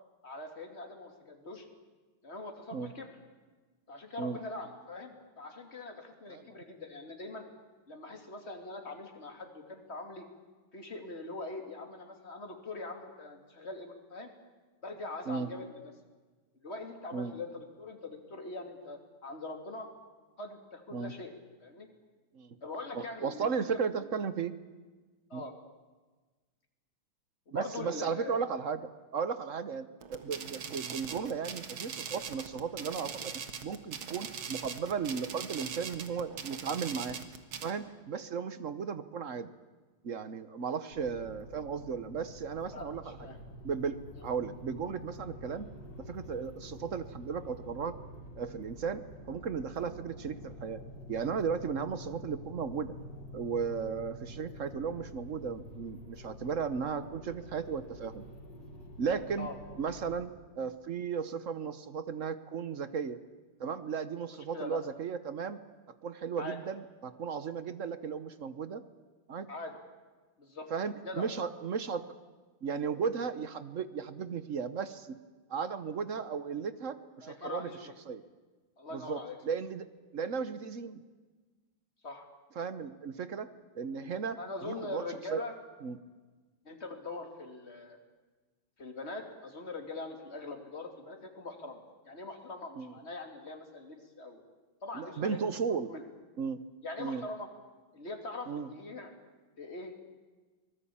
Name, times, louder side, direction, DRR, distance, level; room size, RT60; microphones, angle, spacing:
voice 1, 0.2-1.7 2.2-3.1 3.9-7.5 7.9-10.2 10.7-14.3 14.8-15.9 16.6-19.9 20.4-21.3 21.6-21.9 22.6-23.5 25.3-25.5 27.5-28.4 42.7-42.9 43.2-43.4 59.4-59.6 64.5-64.8 66.4-66.6 69.5-69.8 70.4-70.7 71.0-71.4 77.2-77.9 78.8-79.4 82.0-82.3 84.4-85.5 86.6-88.0 88.8-94.4 94.8-95.4 95.7-96.0 96.8-97.5 97.9-99.1 99.6-99.9, left 2 dB, 30° left, 4 dB, 3.1 m, -42 dB
voice 2, 22.9-24.6 25.3-25.4 27.5-28.8 29.1-37.2 37.6-39.5 40.0-43.2 43.6-45.7 46.1-48.0 48.4-50.8 51.1-53.0 53.3-58.3 59.0-59.5 59.8-63.2 63.6-65.6 66.0-68.8 69.3-69.5 70.7-72.0 72.6-75.2 75.5-77.7 78.1-78.2 78.9-79.9 80.1-81.0 82.6-83.5 83.7-85.0 85.3-85.4 85.8-86.0 92.8-92.9 94.9-95.9 96.4-96.6 97.0-97.2 98.5-98.7, right 6 dB, 50° right, 13 dB, 1.0 m, -35 dB
sound 1, 30.0-37.7, right 7 dB, 70° right, 2.3 m, -41 dB
sound 2, 40.9-60.2, left 1 dB, 55° left, 3.9 m, -48 dB
24.5 x 19.5 x 8.7 m, 1.3 s
omnidirectional pair, 2.3 m